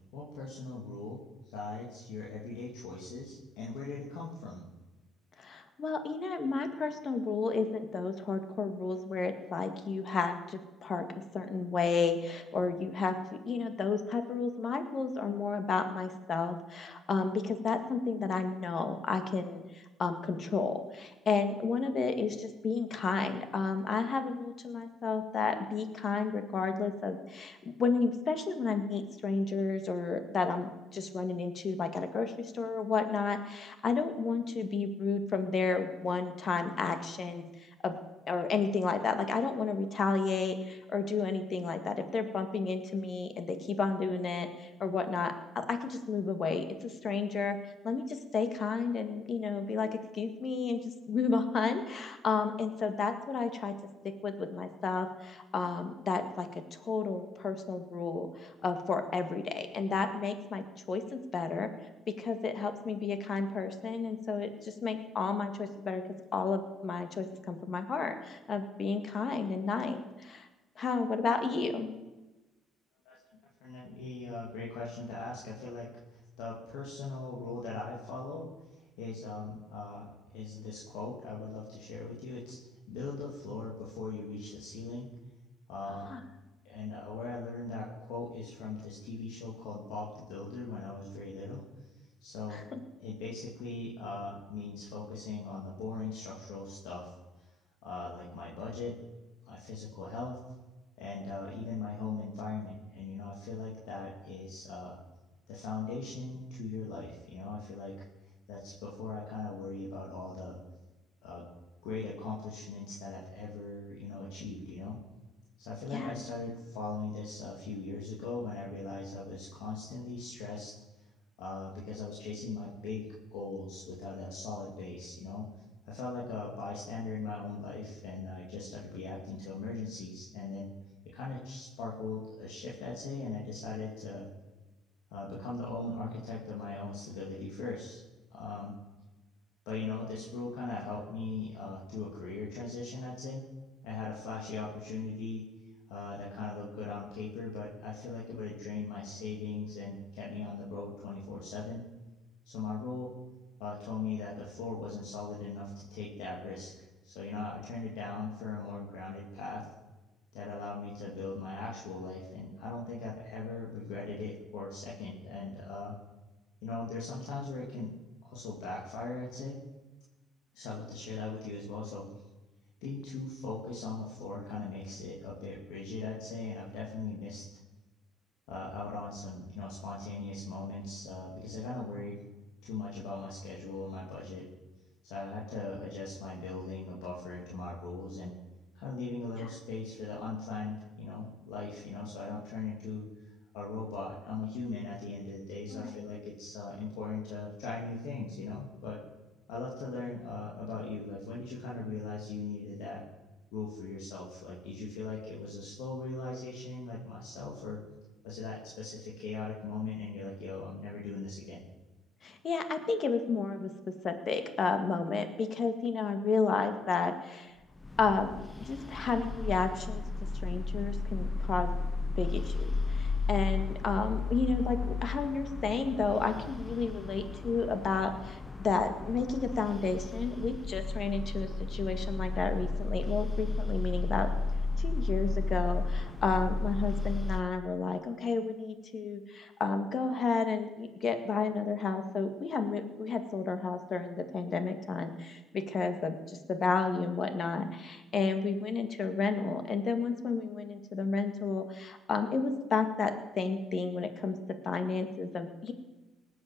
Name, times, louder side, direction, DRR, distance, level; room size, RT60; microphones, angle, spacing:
voice 1, 0.1-1.2 1.5-4.6 73.1-73.2 73.6-75.9 76.4-78.5 79.0-82.6 82.9-85.1 85.7-86.1 86.6-91.6 92.2-92.6 93.0-97.1 97.8-99.0 99.5-100.4 101.0-105.0 105.5-107.9 108.5-110.6 111.2-111.4 111.8-115.0 115.6-120.7 121.4-123.0 123.3-125.5 125.8-130.7 131.1-134.2 135.1-138.0 138.3-138.7 139.7-143.4 143.8-145.4 145.9-151.8 152.5-153.1 153.6-156.7 157.0-159.6 160.3-166.0 166.6-167.9 168.2-169.6 170.5-172.1 172.8-177.5 178.5-182.2 182.6-184.5 185.0-188.3 188.7-193.0 193.5-199.0 199.5-203.0 203.5-207.8 208.2-211.6, left 4 dB, 85° left, -4 dB, 2.6 m, -40 dB
voice 2, 5.4-11.0 11.3-13.2 13.5-38.0 38.3-47.6 47.8-50.8 51.1-53.7 54.2-61.7 62.2-66.0 66.3-70.5 70.8-71.9 85.9-86.2 92.5-92.8 115.9-116.1 189.4-189.5 195.7-196.1 212.2-213.7 214.0-217.5 218.0-220.0 220.4-221.7 222.2-234.3 234.8-254.4 254.6-255.7, left 4 dB, 50° left, 8 dB, 2.0 m, -32 dB
sound 1, 217.8-237.4, left 3 dB, 20° left, 0.7 m, -33 dB
19.0 x 7.9 x 7.5 m, 1.1 s
supercardioid pair, 70°, 0 cm